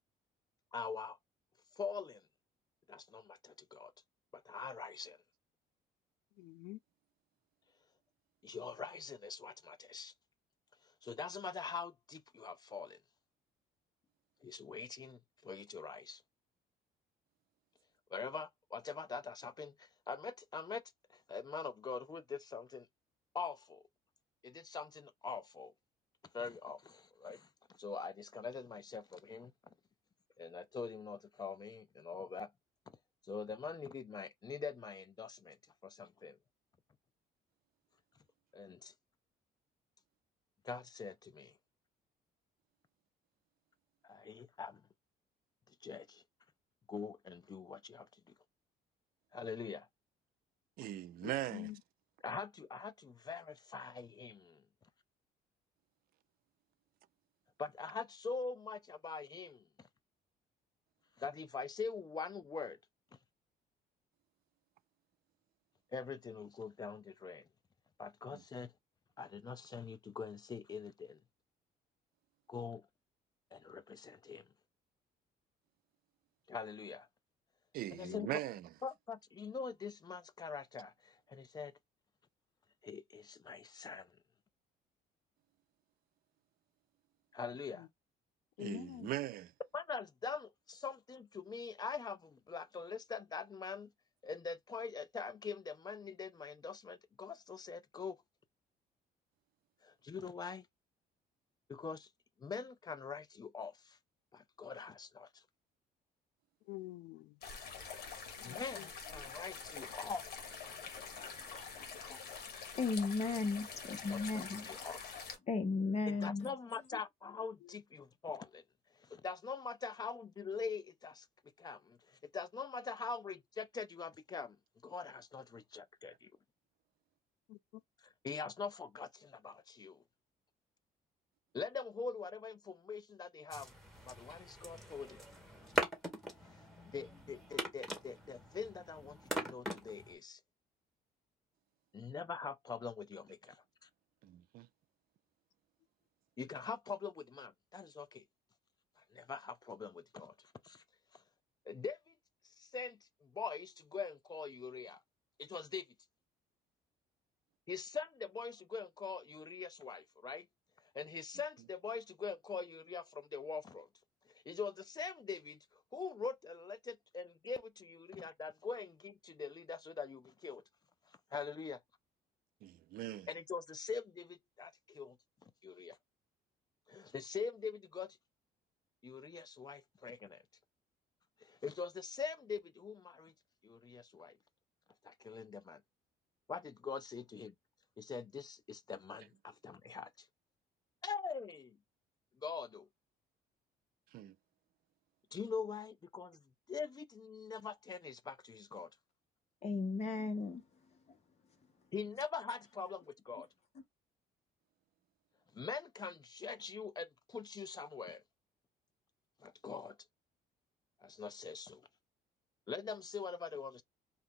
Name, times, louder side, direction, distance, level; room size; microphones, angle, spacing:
voice 1, 0.7-1.2 1.8-2.2 2.9-3.9 4.3-5.2 8.4-10.1 10.8-13.0 14.4-16.2 18.1-20.8 21.1-22.9 23.3-23.8 24.4-25.7 26.3-29.5 30.4-32.5 32.9-33.0 33.3-35.6 35.8-36.4 38.5-38.9 40.6-41.6 44.0-44.8 45.7-46.2 46.9-48.3 49.3-49.9 52.2-54.6 57.6-59.9 61.2-62.8 65.9-67.5 68.0-68.7 69.2-71.2 72.5-72.9 73.5-74.5 76.5-77.1 77.9-78.4 78.8-81.7 82.8-84.1 87.3-87.9 89.7-93.9 94.2-98.2 99.8-100.7 101.7-102.1 102.4-104.0 104.3-105.4 108.0-110.4 111.8-112.2 114.1-114.2 114.6-115.0 116.1-118.6 118.9-121.3 121.6-124.6 124.8-126.3 128.0-130.0 131.5-133.7 134.1-135.2 136.4-140.4 141.9-143.9 146.4-148.2 149.0-150.8 151.1-151.2 151.7-152.1 152.4-155.0 155.4-155.9 157.7-160.5 160.9-163.9 164.5-170.6 171.1-171.8 173.3-175.2 175.6-176.0 176.9-178.2 179.0-180.4 181.4-183.3 183.6-184.4 185.0-185.8 186.5-187.5 188.0-190.3 191.0-191.8 192.4-192.9 195.3-196.4 196.7-198.9 201.9-203.5 205.5-208.2 209.4-210.0 211.0-211.9 212.7-213.8, left 5 dB, 25° left, 0.4 m, -44 dB
voice 2, 6.4-6.8 51.2-51.8 78.0-78.3 87.8-87.9 88.6-89.1 106.7-107.4 108.4-108.9 117.6-117.7 127.5-127.6, left 19 dB, 85° left, 0.4 m, -46 dB
voice 3, 50.8-51.7 68.3-68.4 77.7-78.7 88.6-89.5 144.2-144.7 172.6-173.3 194.1-194.4, right 14 dB, 60° right, 0.4 m, -41 dB
sound 1, 107.4-115.4, left 5 dB, 70° left, 1.2 m, -46 dB
voice 4, 111.2-111.7 112.1-112.2 112.8-114.9 115.5-116.5 199.6-200.6, left 4 dB, 40° left, 1.0 m, -36 dB
sound 2, 133.5-140.1, equal, ahead, 1.3 m, -42 dB
2.7 x 2.3 x 3.5 m
cardioid pair, 110°, 17 cm